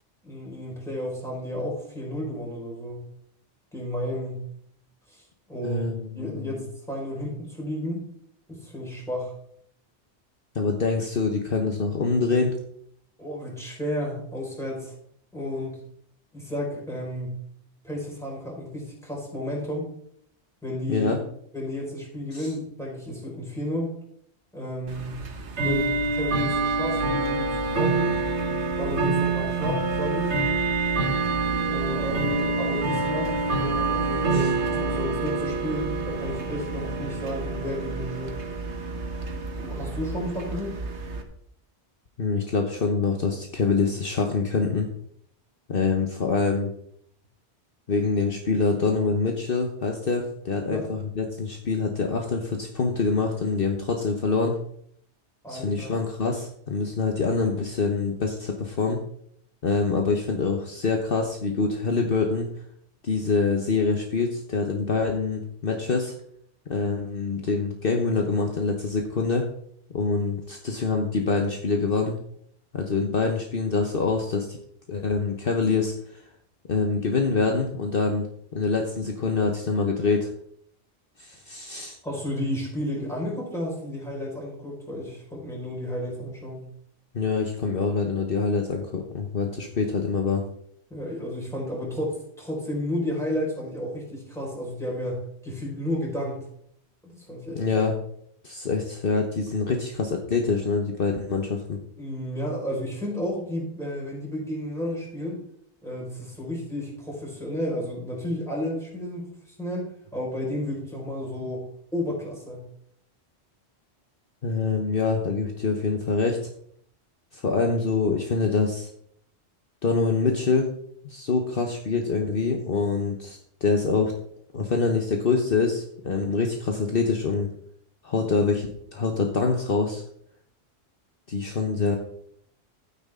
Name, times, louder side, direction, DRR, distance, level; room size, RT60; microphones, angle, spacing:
voice 1, 0.2-3.0 3.7-4.5 5.1-5.2 5.5-5.8 6.1-8.0 8.5-9.3 13.2-14.9 15.3-15.8 16.3-17.4 17.8-19.9 20.6-21.2 21.5-23.9 24.5-25.3 25.6-28.2 28.8-30.3 31.7-38.4 39.6-40.8 50.7-50.9 55.4-55.9 82.0-86.7 90.9-96.5 97.0-97.8 102.0-105.4 105.8-111.7 111.9-112.6, left 1 dB, ahead, -3 dB, 4.9 m, -32 dB
voice 2, 5.6-6.6 10.5-12.5 20.9-21.2 22.3-22.5 34.3-34.5 42.2-44.9 45.7-46.7 47.9-54.6 55.5-59.0 59.6-62.5 63.0-66.1 66.7-69.5 69.9-72.2 72.7-74.6 74.9-76.2 76.7-78.3 78.5-80.3 81.2-82.0 87.1-90.4 97.5-97.9 98.4-101.8 114.4-116.4 117.3-118.9 119.8-120.7 121.0-124.1 124.5-127.5 128.0-130.0 131.3-132.0, left 4 dB, 55° left, 2 dB, 1.3 m, -25 dB
Bell / Tick-tock, 24.9-41.2, right 3 dB, 80° right, 1.6 m, -27 dB
12.0 x 9.8 x 3.7 m, 0.67 s
omnidirectional pair, 1.1 m